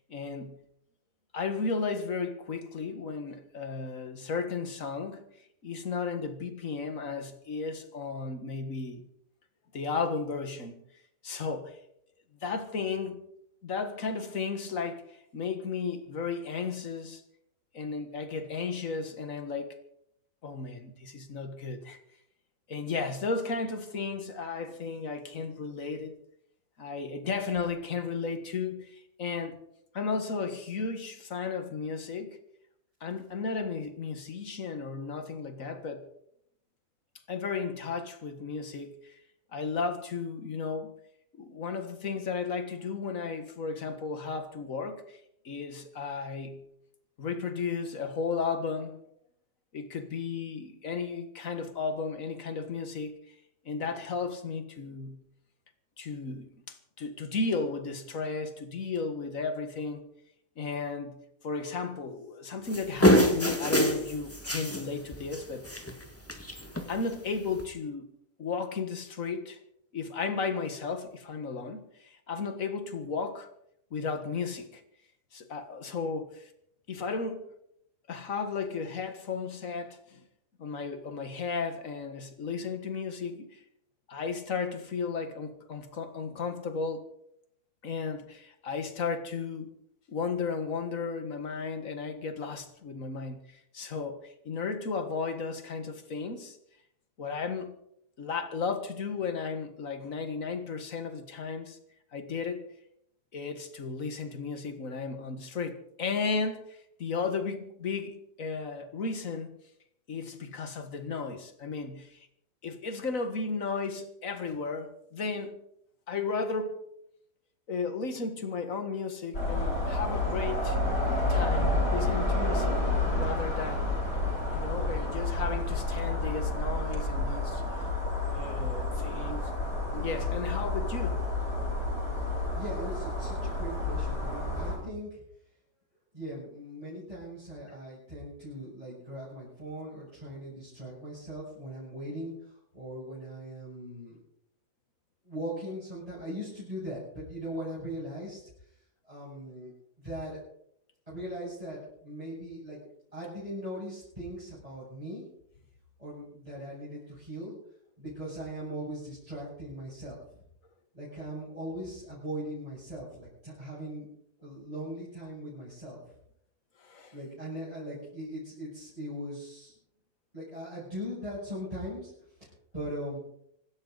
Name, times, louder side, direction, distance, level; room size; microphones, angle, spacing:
voice 1, 0.1-0.6 1.3-5.2 5.6-9.0 9.7-10.8 11.2-11.8 12.4-13.2 13.6-17.2 17.7-19.7 20.4-22.0 22.7-26.2 26.8-29.6 29.9-32.4 33.0-36.0 37.3-39.2 39.5-40.9 41.4-45.2 45.4-46.7 47.2-49.0 49.7-53.1 53.7-55.2 56.0-60.0 60.6-61.2 61.4-65.7 66.9-68.1 68.4-69.6 69.9-73.5 73.9-74.8 75.3-76.5 76.9-77.5 78.1-80.2 80.6-83.6 84.1-87.1 87.8-89.7 90.1-96.6 97.2-97.7 98.2-101.8 102.1-102.6 103.3-109.5 110.1-112.3 112.6-115.6 116.1-116.8 117.7-120.8 121.3-123.9 124.5-127.6 128.3-129.5 129.9-131.2 166.8-167.1, left 4 dB, 50° left, 2.0 m, -34 dB
sound 1, 62.7-64.8 65.1-65.4 65.6-66.0 66.3-66.8 67.6-67.7, equal, 10° left, 1.9 m, -24 dB
sound 2, 119.3-134.8, left 2 dB, 80° left, 7.6 m, -30 dB
voice 2, 132.5-135.2 136.1-144.2 145.2-148.4 149.0-149.7 150.0-150.4 151.1-152.8 153.1-155.3 156.0-157.5 158.0-160.2 160.9-164.1 164.4-166.1 167.1-169.7 170.3-172.1 172.4-173.2, equal, 20° right, 8.0 m, -39 dB
25.5 x 13.0 x 4.1 m
omnidirectional pair, 1.8 m